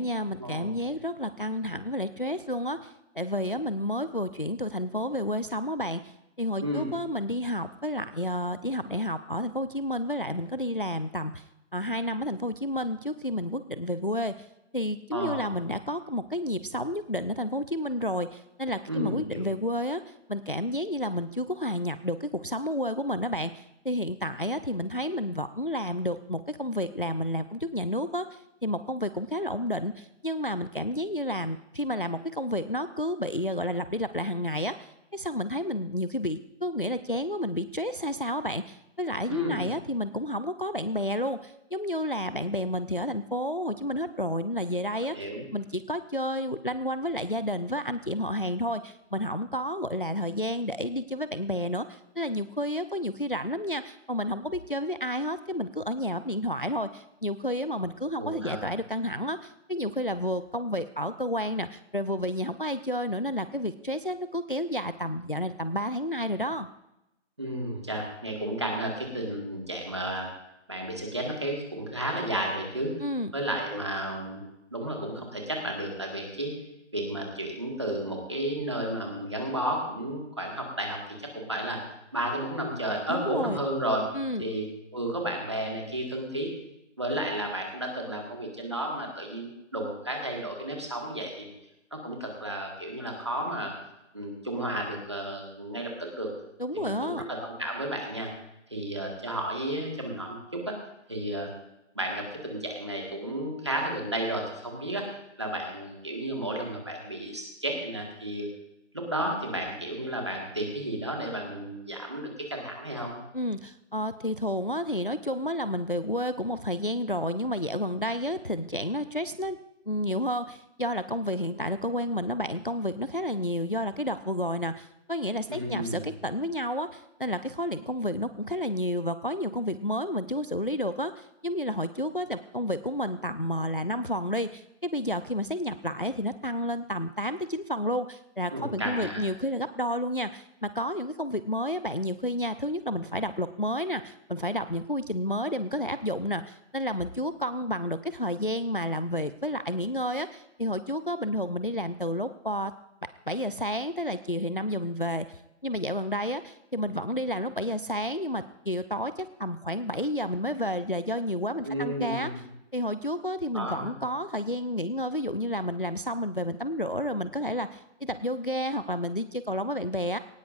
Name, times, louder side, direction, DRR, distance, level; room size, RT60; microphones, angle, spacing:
voice 1, 0.0-11.4 11.7-14.5 14.7-20.0 20.3-45.2 45.5-66.7 73.0-73.3 83.1-83.6 84.1-84.4 96.6-97.2 113.3-119.6 119.9-152.7 153.3-162.3 162.7-170.2, left 1 dB, 45° left, 12 dB, 0.5 m, -30 dB
voice 2, 15.1-15.5 18.9-19.5 39.3-39.7 45.1-45.4 58.2-58.6 67.4-70.3 70.7-73.0 73.3-74.4 74.7-76.5 76.9-81.8 82.1-84.0 84.4-84.7 84.9-86.5 87.0-91.5 91.9-93.7 94.1-96.3 96.7-98.3 98.7-100.8 101.1-101.5 102.0-105.0 105.4-108.5 108.9-113.1 125.5-126.1 138.5-139.2 161.6-162.4 163.5-163.9, right 1 dB, 20° right, 0 dB, 1.8 m, -32 dB
18.5 x 18.0 x 2.6 m, 0.89 s
figure-of-eight pair, 180°, 37 cm